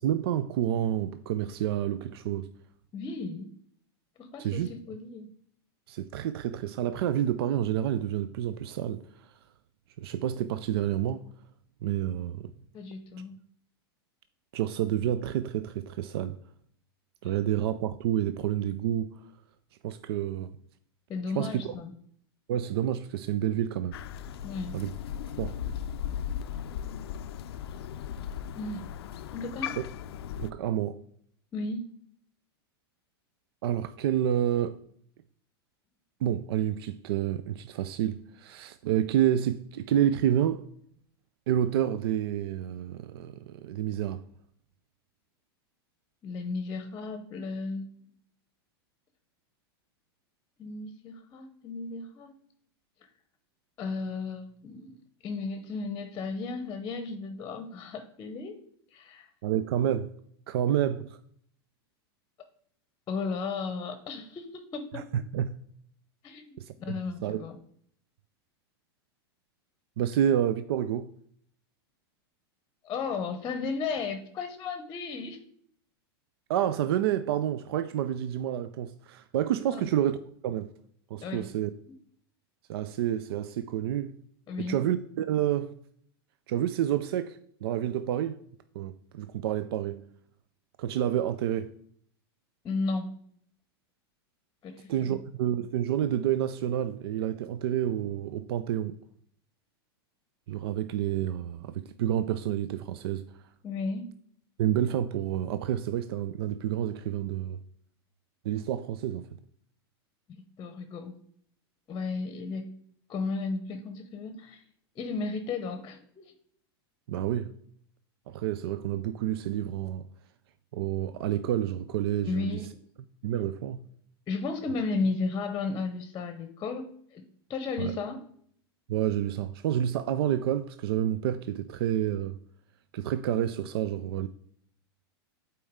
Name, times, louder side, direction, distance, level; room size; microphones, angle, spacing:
voice 1, 0.0-2.5 4.4-4.7 5.9-9.0 10.0-11.2 11.8-12.4 14.5-16.4 17.2-19.2 19.8-20.5 21.4-21.6 22.5-24.0 24.7-24.9 25.4-25.5 30.4-31.0 33.6-34.8 36.2-40.7 41.5-44.2 59.4-60.1 60.5-61.2 64.9-65.6 66.6-66.9 67.2-67.4 70.0-71.1 76.5-80.2 80.4-80.7 81.1-81.7 82.7-84.1 84.6-85.7 86.5-88.4 88.8-90.0 90.8-91.7 94.9-99.0 100.5-103.3 104.6-107.6 108.4-109.3 117.1-117.5 118.3-120.1 120.7-122.6 123.2-123.8 127.8-127.9 128.9-132.4 132.9-134.3, right 11 dB, 70° right, 0.4 m, -29 dB
voice 2, 2.9-3.5 4.2-5.3 12.7-13.4 17.2-17.3 21.1-21.9 24.4-24.8 28.6-28.9 29.3-29.8 31.5-32.0 46.2-48.1 50.6-52.4 53.8-55.0 55.2-58.6 58.9-59.3 63.1-65.1 66.2-67.6 72.8-75.4 79.7-79.9 81.2-81.5 81.9-82.0 84.5-84.8 92.6-93.2 94.6-95.2 103.6-104.2 110.6-111.1 111.9-112.7 113.1-114.6 115.0-116.3 122.2-122.8 124.3-127.2 127.5-128.2, left 4 dB, 25° left, 0.8 m, -34 dB
Crow, 23.9-30.5, left 9 dB, 75° left, 0.4 m, -37 dB
8.4 x 4.4 x 3.6 m
hypercardioid pair, 115°, 13 cm